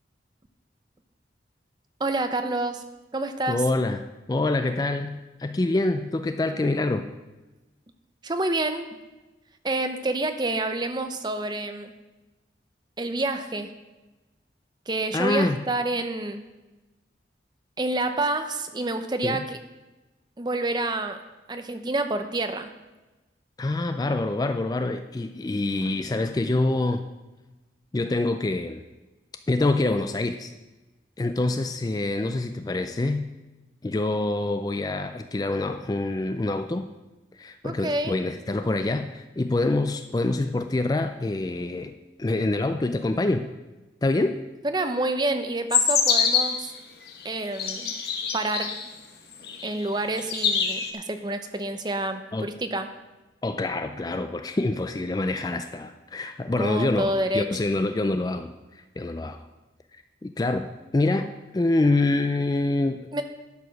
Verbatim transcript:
Hola Carlos, ¿cómo estás? Hola, hola, ¿qué tal? Aquí bien, ¿tú qué tal? Qué milagro. Yo muy bien. Eh, quería que hablemos sobre el viaje, que yo voy a Ah, estar en, en La Paz y me gustaría sí. que- volver a Argentina por tierra. Ah, bárbaro, bárbaro, bárbaro. Y, y sabes que yo, yo tengo que, yo tengo que ir a Buenos Aires. Entonces, eh, no sé si te parece, yo voy a alquilar una- un, un auto, Ok, porque voy a necesitarlo por allá, y podemos, podemos ir por tierra eh, en el auto y te acompaño. ¿Está bien? suena muy bien y de paso podemos em, parar en lugares y hacer como una experiencia turística. Oh, claro, claro, porque imposible manejar hasta... Bueno, yo No, todo no, yo no derecho. sé, yo no, lo yo no lo hago, yo no lo hago. Y claro, mira, mm, Me-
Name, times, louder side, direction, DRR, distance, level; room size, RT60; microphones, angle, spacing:
voice 1, 2.0-2.8 3.1-3.6 8.2-8.9 9.6-11.9 13.0-13.7 14.9-16.4 17.8-19.6 20.4-21.2 21.5-22.7 37.6-38.2 44.6-46.7 47.2-47.9 48.3-48.7 49.6-52.9 56.5-57.5 63.1-63.2, right 2 dB, 25° right, 7 dB, 0.6 m, -28 dB
voice 2, 3.5-4.0 4.3-7.1 15.1-15.6 19.2-19.4 23.6-27.1 27.9-28.8 29.5-30.5 31.2-33.3 33.8-36.9 37.3-41.9 42.2-43.5 44.0-44.4 52.3-52.5 53.4-59.4 59.9-63.1, left 2 dB, 20° left, 8 dB, 0.3 m, -26 dB
sound 1, 45.7-46.7 47.3-48.9 49.4-49.9 50.2-50.9, left 6 dB, 60° left, 1.1 m, -24 dB
12.0 x 4.9 x 6.2 m, 1.1 s
head